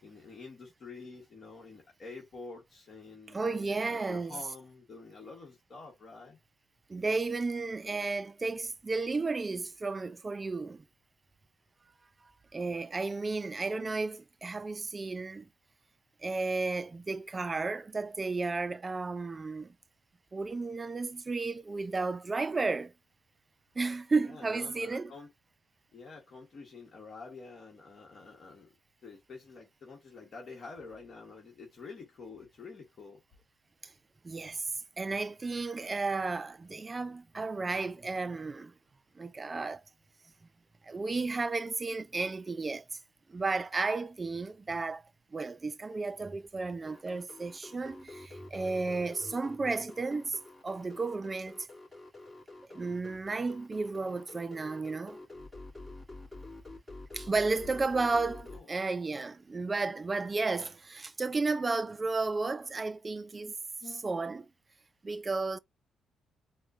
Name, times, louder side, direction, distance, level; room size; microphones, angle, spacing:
voice 1, 0.0-6.4 24.2-25.3 25.9-28.7 29.0-33.2 57.4-58.2 58.4-58.7 63.8-64.1, left 4 dB, 50° left, 1.3 m, -48 dB
voice 2, 3.3-4.4 6.9-10.8 12.5-15.5 16.2-19.7 20.3-22.9 23.8-25.1 34.2-34.7 35.0-38.7 39.2-39.8 40.8-42.8 43.3-45.0 45.3-50.4 50.6-51.6 52.7-55.2 57.1-63.6 64.0-64.5 65.0-65.6, right 3 dB, 25° right, 0.4 m, -33 dB
sound 1, 46.8-58.6, left 2 dB, 10° left, 2.7 m, -48 dB
4.2 x 2.2 x 2.5 m
cardioid pair, 100°, 0 cm